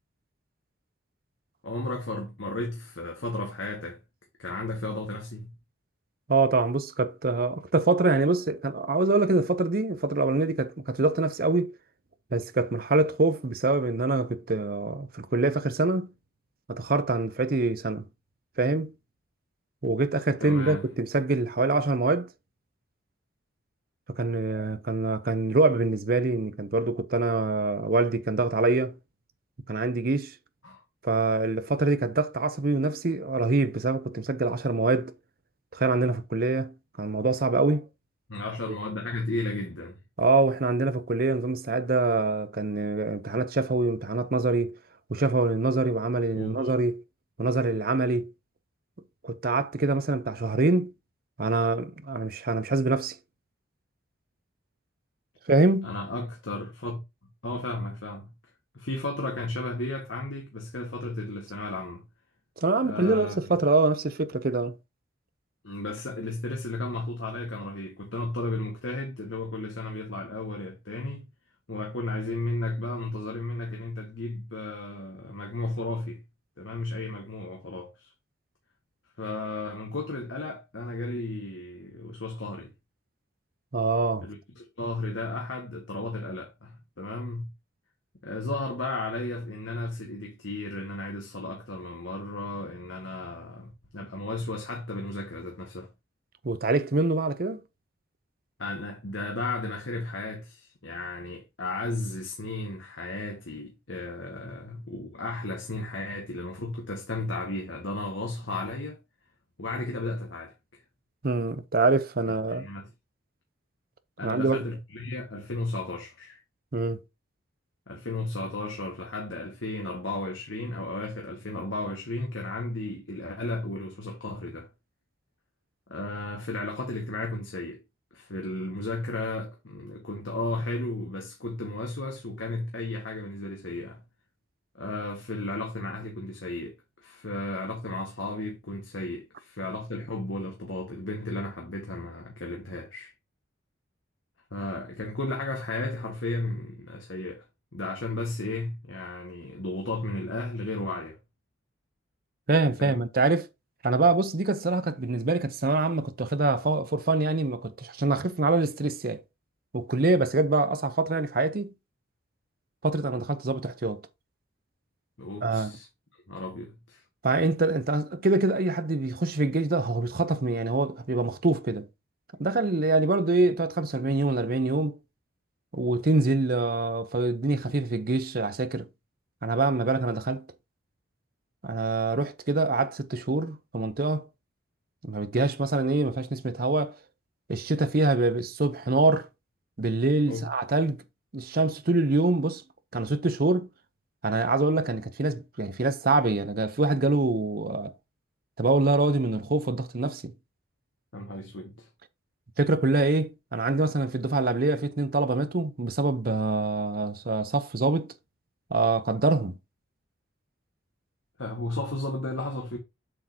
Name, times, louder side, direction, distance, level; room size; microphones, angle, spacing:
voice 1, 1.6-4.0 4.4-5.5 20.4-20.9 30.6-30.8 38.3-39.9 46.3-46.7 55.8-57.0 57.4-58.3 58.7-62.0 62.8-63.6 65.6-71.2 71.7-76.2 76.6-78.1 79.2-82.7 84.2-87.5 88.2-95.9 98.6-109.0 109.6-110.5 112.5-112.9 114.2-116.4 117.9-124.7 125.9-127.8 128.1-134.0 134.8-136.7 137.0-143.1 144.5-147.4 147.7-151.2 152.8-153.0 165.2-165.9 166.3-167.0 190.3-190.5 201.1-201.9 211.4-212.8, left 2 dB, 90° left, 1.6 m, -34 dB
voice 2, 6.3-11.7 12.3-16.1 16.7-18.0 18.6-18.9 19.8-22.3 24.1-28.9 29.7-30.3 31.0-35.1 35.7-37.8 38.7-38.8 40.2-44.7 45.1-47.0 47.4-48.3 49.2-50.9 51.4-53.1 55.5-56.0 62.6-64.7 83.7-84.3 96.4-97.6 111.2-112.7 114.2-114.6 116.7-117.0 152.5-153.5 153.8-159.2 159.7-161.7 162.8-164.0 165.4-165.7 167.2-171.9 172.4-175.0 175.7-178.9 179.4-180.4 181.6-184.3 185.0-187.0 187.5-189.3 189.8-191.0 191.3-192.6 192.9-193.7 194.2-197.9 198.6-200.3 202.6-208.1 208.7-209.6, right 3 dB, 50° right, 0.7 m, -25 dB
7.7 x 6.4 x 2.8 m
head